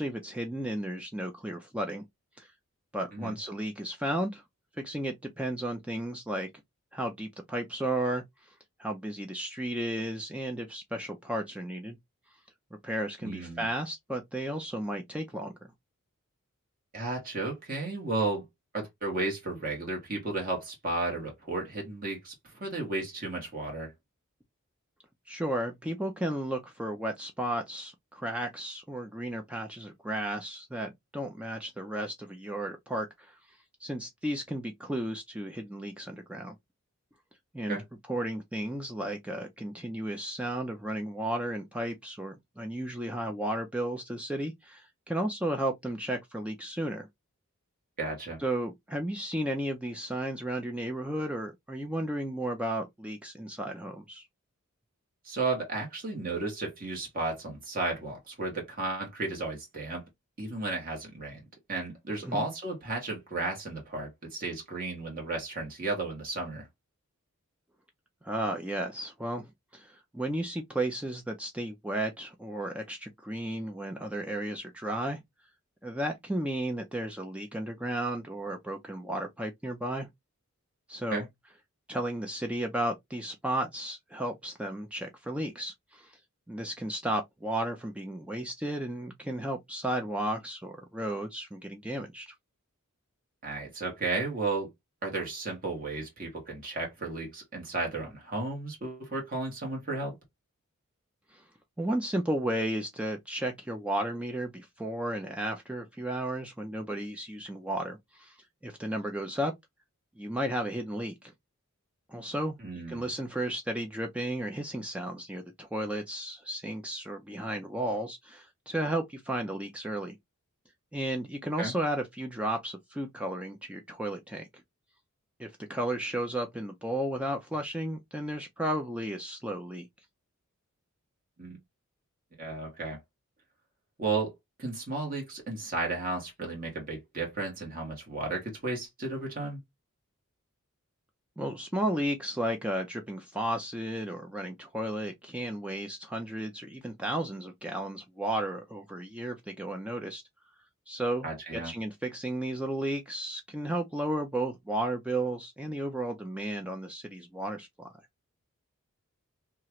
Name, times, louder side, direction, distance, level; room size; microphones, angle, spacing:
voice 1, 0.0-2.0 2.4-2.5 2.9-4.4 4.8-6.5 6.9-8.2 8.8-12.0 12.8-15.5 25.3-33.3 33.8-36.6 37.5-37.8 38.1-47.1 48.4-54.3 62.2-62.4 68.2-75.2 75.8-80.1 80.9-81.2 81.9-86.1 86.5-92.3 101.3-101.4 101.8-108.4 108.6-109.5 110.2-111.3 112.1-112.6 112.9-120.2 120.9-124.5 125.4-129.9 141.4-150.2 150.9-157.9, right 1 dB, 5° right, 0.3 m, -33 dB
voice 2, 13.2-13.7 16.9-18.5 18.7-23.9 37.7-37.8 48.0-48.4 55.2-60.0 60.4-61.4 61.7-66.7 81.1-81.3 93.4-94.7 95.0-100.2 112.6-113.0 121.6-121.7 131.4-131.6 132.4-133.0 134.0-134.3 134.6-139.6 151.2-151.7, right 3 dB, 40° right, 1.4 m, -33 dB
2.9 x 2.4 x 2.9 m
head